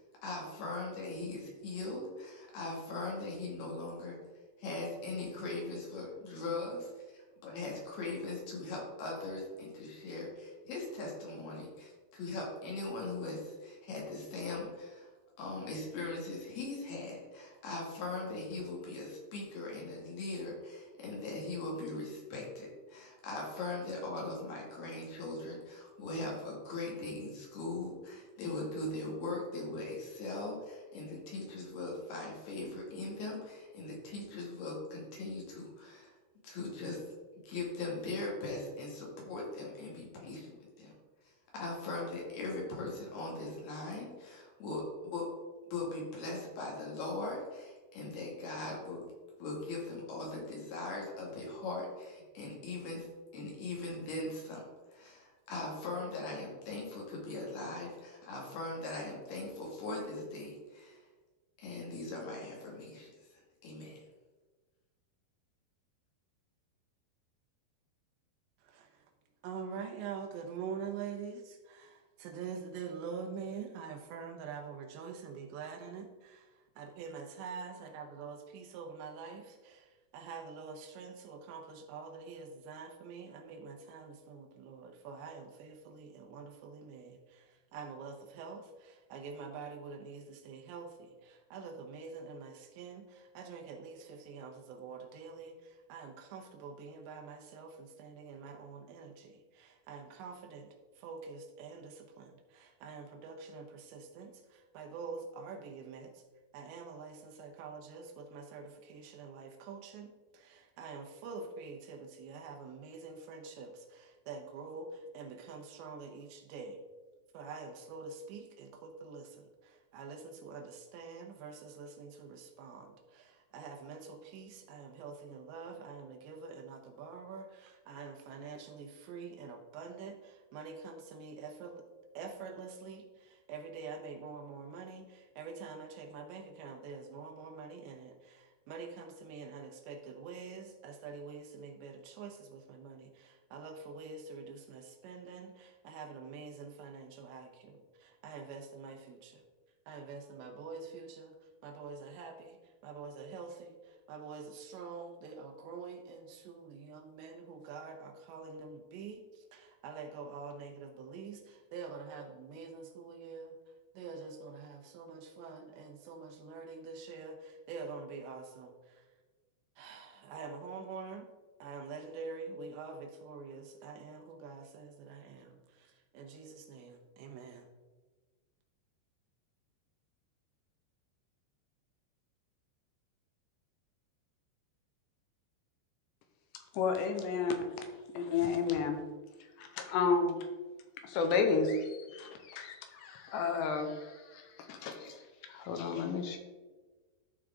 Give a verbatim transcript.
I affirm that he is healed. I affirm that he no longer has any cravings for drugs, but has cravings to help others and to share his testimony, to help anyone who has had the same um, experiences he's had. I affirm that he will be a speaker and a leader, and that he will be respected. I affirm that all of my grandchildren will have a great day in school. They will do their work, they will excel, and the teachers will find favor in them, and the teachers will continue to, to just give them their best and support them and be patient with them. I affirm that every person on this line will, will, will be blessed by the Lord, and that God will, will give them all the desires of their heart, and even, and even then some. I affirm that I am thankful to be alive. I affirm that I am thankful for this day. And these are my affirmations. Amen. All right, y'all. Good morning, ladies. Today is the day the Lord made. I affirm that I will rejoice and be glad in it. I pay my tithes. I have the Lord's peace over my life. I have the Lord's strength to accomplish all that he has designed for me. I make my time to spend with the Lord, for I am faithfully and wonderfully made. I am a wealth of health. I give my body what it needs to stay healthy. I look amazing in my skin. I drink at least fifty ounces of water daily. I am comfortable being by myself and standing in my own energy. I am confident, focused, and disciplined. I am production and persistence. My goals are being met. I am a licensed psychologist with my certification in life coaching. I am full of creativity. I have amazing friendships that grow and become stronger each day. For I am slow to speak and quick to listen. I listen to understand versus listening to respond. I have mental peace. I am healthy in love. I am the giver and not the borrower. I am financially free and abundant. Money comes to me effort- effortlessly. Every day I make more and more money. Every time I check my bank account, there's more and more money in it. Money comes to me in unexpected ways. I study ways to make better choices with my money. I look for ways to reduce my spending. I have an amazing financial I Q. I invest in my future. I invest in my boys' future. My boys are happy. My boys are healthy. My boys are strong. They are growing into the young men who God are calling them to be. I let go of all negative beliefs. They are going to have an amazing school year. They are just going to have so much fun and so much learning this year. They are going to be awesome. I am a homeowner. I am legendary. We are victorious. I am who God says that I am. In Jesus' name, amen. Well, amen, amen, amen. Um, so ladies, uh, hold on, let me. Sh-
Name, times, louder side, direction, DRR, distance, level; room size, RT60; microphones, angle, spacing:
voice 1, 0.2-4.2 4.6-15.1 15.4-36.1 36.4-37.0 37.4-40.9 41.2-45.3 45.7-49.0 49.4-53.1 53.3-54.6 54.9-61.0 61.6-64.0, left 2 dB, 65° left, -2 dB, 3.9 m, -40 dB
voice 2, 69.4-100.7 101.0-106.1 106.5-116.8 117.3-131.8 132.1-149.4 149.9-151.3 151.6-152.6 152.8-163.5 163.9-169.0 169.8-171.3 171.6-177.7, right 5 dB, 85° right, 3 dB, 3.3 m, -46 dB
voice 3, 186.7-187.7 188.1-189.0 189.6-190.5 191.0-195.2 195.5-196.4, left 5 dB, 85° left, 6 dB, 3.0 m, -32 dB
13.0 x 4.8 x 3.7 m, 1.3 s
omnidirectional pair, 5.0 m